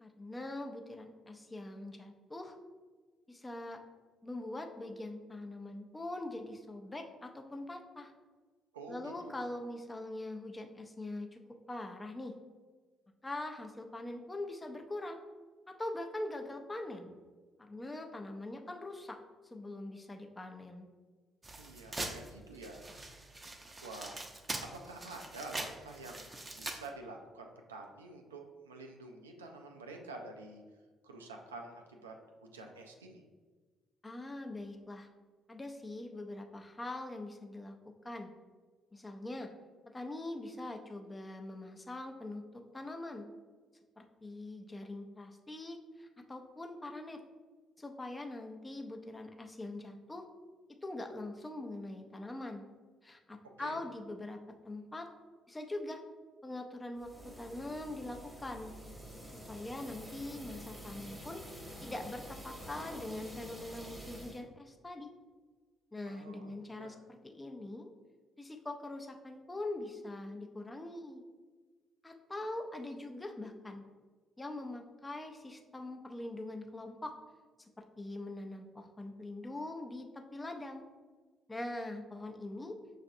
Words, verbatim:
Karena butiran es yang jatuh bisa membuat bagian tanaman pun jadi sobek ataupun patah. Oh Lalu gitu. kalau misalnya hujan esnya cukup parah nih, maka hasil panen pun bisa berkurang atau bahkan gagal panen karena tanamannya kan rusak sebelum bisa dipanen. Oh iya, kayak gitu ya. Wah, apakah ada langkah yang bisa dilakukan petani untuk melindungi tanaman mereka dari kerusakan akibat hujan es ini? Ah, baiklah. Ada sih beberapa hal yang bisa dilakukan. Misalnya, petani bisa coba memasang penutup tanaman seperti jaring plastik ataupun paranet supaya nanti butiran es yang jatuh itu nggak langsung mengenai tanaman. Atau Oke, di beberapa tempat bisa juga pengaturan waktu tanam dilakukan supaya nanti masa panen pun tidak bertepatan dengan fenomena musim hujan es tadi. Nah, dengan oh, cara seperti ini, risiko kerusakan pun bisa dikurangi. Atau ada juga bahkan yang memakai sistem perlindungan kelompok seperti menanam pohon pelindung di tepi ladang. Nah, pohon ini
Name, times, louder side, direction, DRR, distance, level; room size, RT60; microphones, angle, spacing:
voice 1, 0.0-2.6 3.3-3.8 4.2-8.1 8.9-11.4 11.7-12.3 13.2-15.2 15.7-17.1 17.6-19.2 19.5-20.9 34.0-35.1 35.5-37.8 38.0-38.3 38.9-39.5 39.9-43.3 44.0-47.2 47.8-50.2 50.8-52.6 53.0-54.4 54.6-55.1 55.5-56.0 56.4-58.7 59.5-61.4 61.8-65.1 65.9-67.9 68.4-71.2 72.0-73.8 74.4-77.2 78.0-80.8 81.5-82.8, left 2 dB, 20° left, 4 dB, 0.5 m, -43 dB
voice 2, 8.7-9.3 21.6-22.9 23.8-24.2 24.6-30.6 31.0-32.1 32.4-33.2 53.6-53.8 66.0-67.0, right 2 dB, 85° right, 2 dB, 0.3 m, -48 dB
sound 1, 21.4-26.9, right 2 dB, 25° right, 0.5 m, -43 dB
sound 2, 57.0-64.4, equal, 5° right, 1.0 m, -48 dB
5.8 x 2.4 x 2.6 m, 1.4 s
figure-of-eight pair, 45°, 0 cm